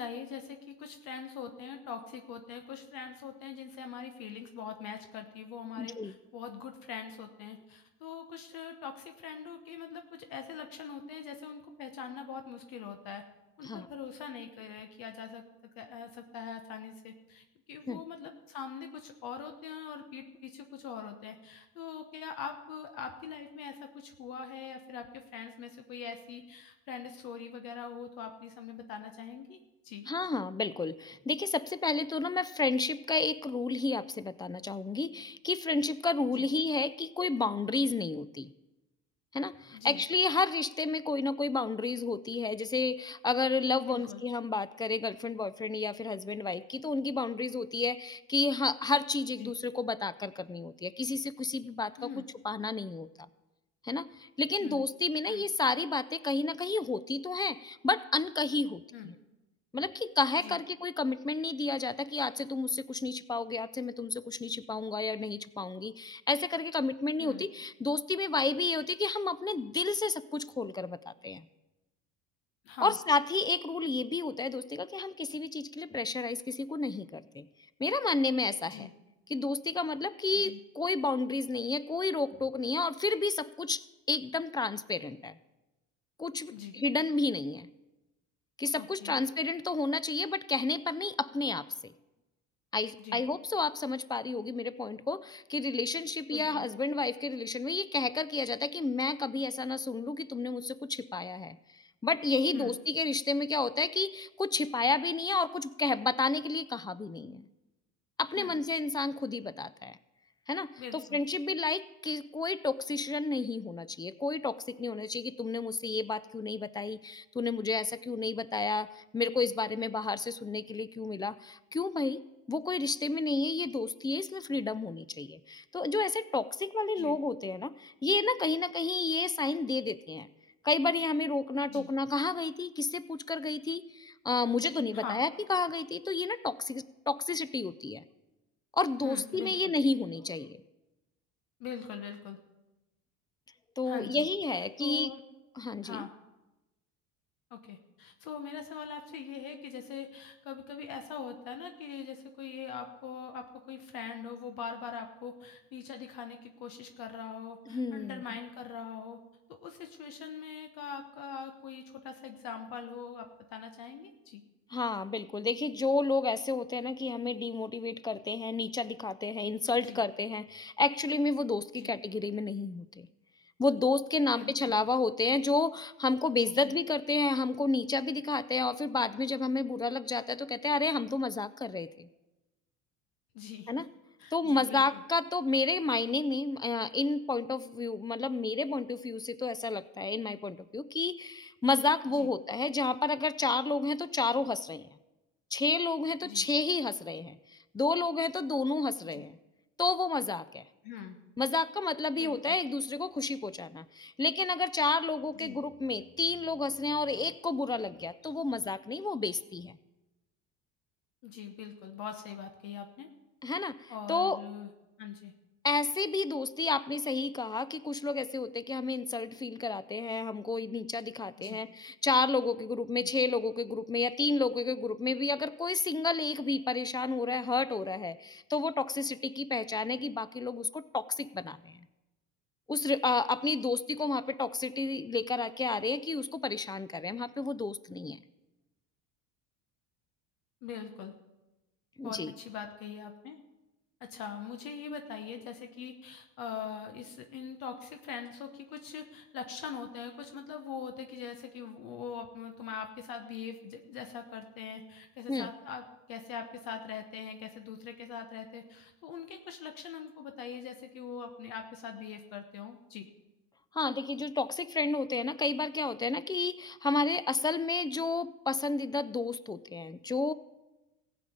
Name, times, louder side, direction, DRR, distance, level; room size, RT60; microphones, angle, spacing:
voice 1, 0.0-13.2 13.6-15.4 15.8-29.6 29.8-30.0 36.3-36.5 39.7-40.0 43.9-44.2 49.4-49.5 52.0-52.3 54.6-54.9 55.3-55.4 58.9-59.1 60.4-60.6 67.2-67.5 72.6-73.0 78.6-78.9 80.3-80.6 86.5-86.8 88.8-89.2 93.0-93.2 96.3-96.7 102.5-102.8 108.4-108.6 110.8-111.2 127.0-127.2 131.7-131.9 134.9-135.2 139.0-139.7 141.6-142.4 143.8-145.2 145.8-146.1 147.5-159.2 159.5-164.4 169.8-170.0 171.8-171.9 174.3-174.7 176.6-176.7 183.3-183.9 184.2-185.0 192.1-192.3 196.2-196.5 199.1-199.2 200.8-201.2 202.2-202.6 205.3-205.6 211.2-213.1 213.9-214.7 215.0-215.3 221.4-221.6 223.0-223.1 240.6-241.1 242.0-243.4 244.0-263.1, left 7 dB, 65° left, 6 dB, 1.2 m, -42 dB
voice 2, 5.8-6.1 13.6-13.9 17.9-18.0 30.1-38.5 39.3-52.1 52.4-53.1 53.8-59.1 59.7-71.4 72.8-77.5 77.8-78.9 79.3-85.4 86.2-87.7 88.6-91.7 92.7-101.6 102.0-107.5 108.2-110.0 110.5-122.2 122.5-130.3 130.6-138.0 138.8-140.6 143.8-145.1 145.6-146.1 157.7-158.2 164.7-173.1 173.6-182.1 183.7-183.9 184.3-194.9 195.5-197.4 197.7-199.4 199.8-200.6 201.4-209.7 213.4-214.4 215.6-231.8 232.7-238.2 242.0-242.3 255.3-255.5 263.7-270.3, left 3 dB, 10° left, 17 dB, 0.4 m, -31 dB
15.0 x 5.1 x 8.7 m, 1.0 s
supercardioid pair, 85°, 37 cm